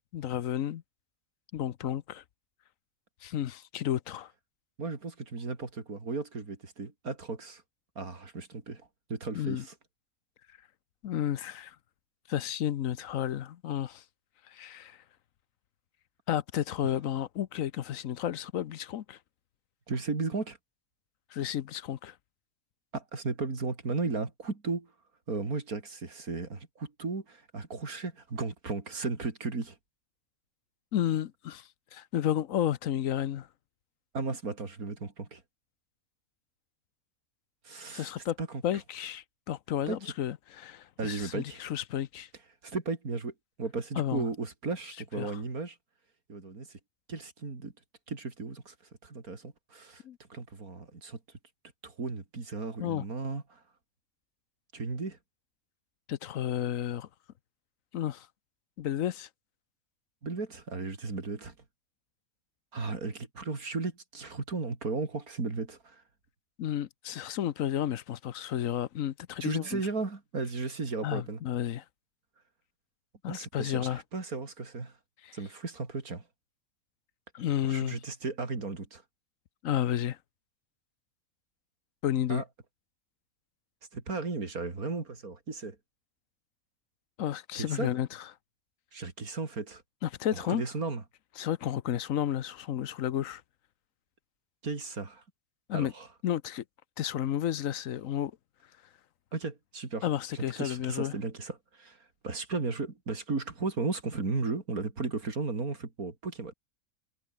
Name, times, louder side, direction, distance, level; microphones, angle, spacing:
voice 1, 0.1-0.8 1.5-2.2 3.2-4.3 9.3-9.7 11.0-11.8 12.3-14.0 14.5-15.0 16.3-19.2 21.3-22.1 30.9-33.5 37.9-38.4 38.6-42.3 44.0-44.3 45.2-45.3 50.0-50.2 52.8-53.0 56.1-57.1 57.9-58.3 58.8-59.3 66.6-69.8 71.0-71.8 73.2-74.0 75.2-75.4 77.3-78.0 79.6-80.2 82.0-82.4 87.2-88.2 90.0-90.6 91.4-93.4 95.7-95.9 96.2-96.6 97.0-98.3 100.0-101.1, left 11 dB, 70° left, 1.1 m, -32 dB
voice 2, 4.8-7.6 8.0-9.7 16.8-16.9 19.9-20.6 22.9-24.9 25.3-29.8 34.1-35.4 37.6-38.1 38.4-38.6 39.9-40.0 41.0-41.6 42.6-45.8 46.3-46.8 47.1-47.7 48.1-48.7 49.0-50.0 50.3-51.2 51.8-53.6 54.7-55.2 60.2-61.5 62.7-66.0 69.4-71.4 73.3-75.0 75.3-76.2 77.7-79.0 82.3-82.4 83.9-85.8 87.6-87.9 88.9-89.8 90.3-91.0 94.6-95.2 95.7-96.1 99.3-100.1 100.3-106.5, right 4 dB, 85° right, 3.7 m, -35 dB
omnidirectional pair, 1.5 m